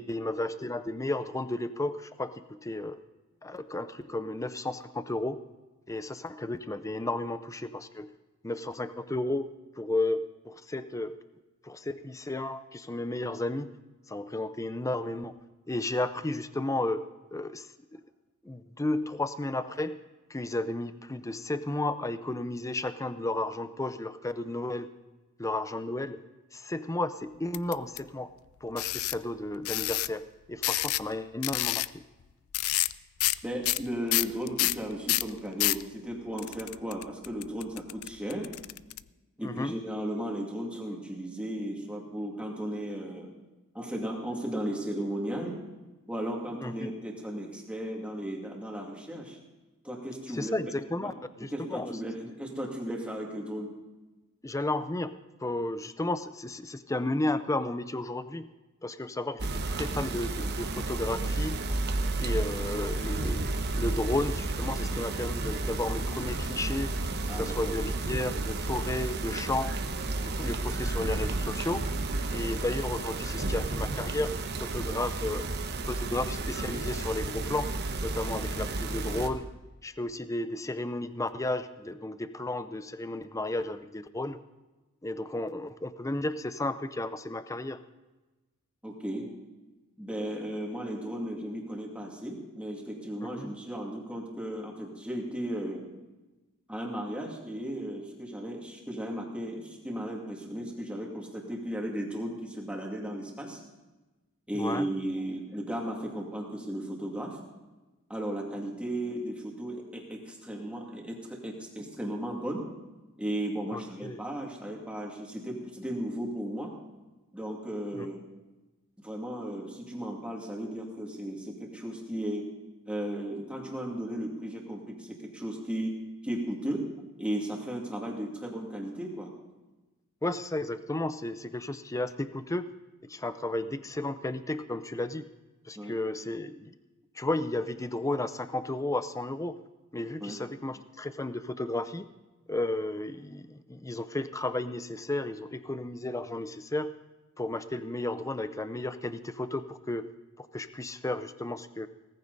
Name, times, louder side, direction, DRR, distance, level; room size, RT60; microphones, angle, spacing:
voice 1, 0.0-3.0 3.4-5.4 5.9-8.1 8.4-9.5 9.8-11.1 11.6-13.7 14.1-15.3 15.7-17.0 17.3-17.7 18.5-20.0 20.3-24.9 25.4-26.2 26.5-28.3 28.6-30.2 30.5-32.0 39.4-39.8 46.6-46.9 50.3-51.9 52.2-52.3 54.4-55.1 55.4-58.5 58.8-61.6 62.2-66.9 67.3-69.7 70.2-71.8 72.3-74.3 74.6-75.5 75.9-77.7 78.0-79.5 79.8-84.4 85.0-87.8 93.2-93.5 104.5-104.9 113.7-114.2 118.0-118.1 130.2-132.7 133.0-135.2 135.7-136.7 137.2-139.6 139.9-142.1 142.5-146.9 147.4-150.1 150.4-151.9, left 2 dB, 15° left, 12 dB, 0.5 m, -33 dB
sound 1, 27.5-28.0 28.8-29.2 29.6-30.1 30.6-31.1 31.4-31.9 32.5-32.9 33.2-33.4 33.6-35.8 36.4-39.0, left 17 dB, 65° left, 0.4 m, -28 dB
voice 2, 33.4-38.5 39.4-43.3 43.7-45.6 46.1-49.4 49.8-50.5 51.0-51.2 51.5-53.7 67.3-67.8 88.8-89.3 90.0-95.9 96.7-103.6 104.5-107.4 108.1-112.7 113.2-116.8 117.3-118.2 119.0-122.4 122.9-125.9 126.2-126.9 127.2-129.3 135.8-135.9 140.2-140.4, right 1 dB, 5° right, -1 dB, 2.5 m, -35 dB
sound 2, 59.4-79.3, right 2 dB, 50° right, 1.1 m, -32 dB
18.5 x 15.0 x 4.0 m, 1.1 s
head